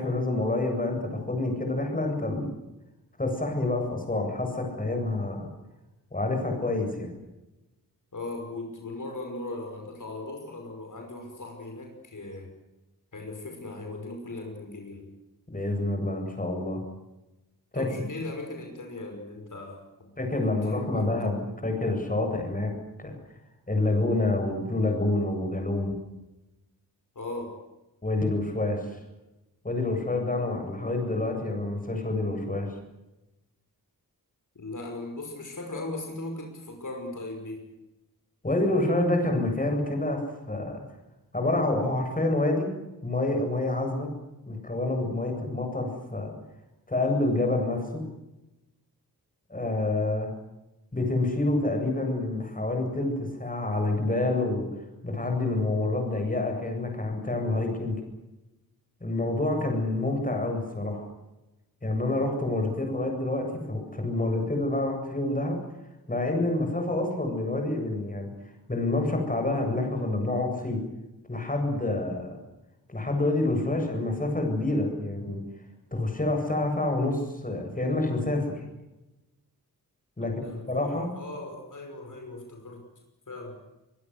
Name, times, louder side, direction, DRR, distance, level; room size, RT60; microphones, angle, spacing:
voice 1, 0.0-2.5 3.2-5.5 6.1-7.1 15.5-16.8 17.7-18.1 20.2-22.7 23.0-23.1 23.7-25.9 28.0-29.0 29.6-32.7 38.4-40.2 40.5-40.8 41.3-42.7 43.0-44.1 44.5-46.3 46.9-48.0 49.5-50.3 50.9-58.0 59.0-61.0 61.8-65.6 66.1-68.3 68.7-70.8 71.3-72.4 72.9-75.4 75.9-78.6 80.2-81.1, left 2 dB, 20° left, 3 dB, 7.7 m, -27 dB
voice 2, 8.1-12.5 13.1-15.1 17.7-20.1 20.4-21.2 27.2-27.5 34.5-37.7 80.2-82.8 83.3-83.6, left 2 dB, 55° left, 2 dB, 5.7 m, -38 dB
24.5 x 23.0 x 8.1 m, 0.98 s
wide cardioid pair, 130°, 36 cm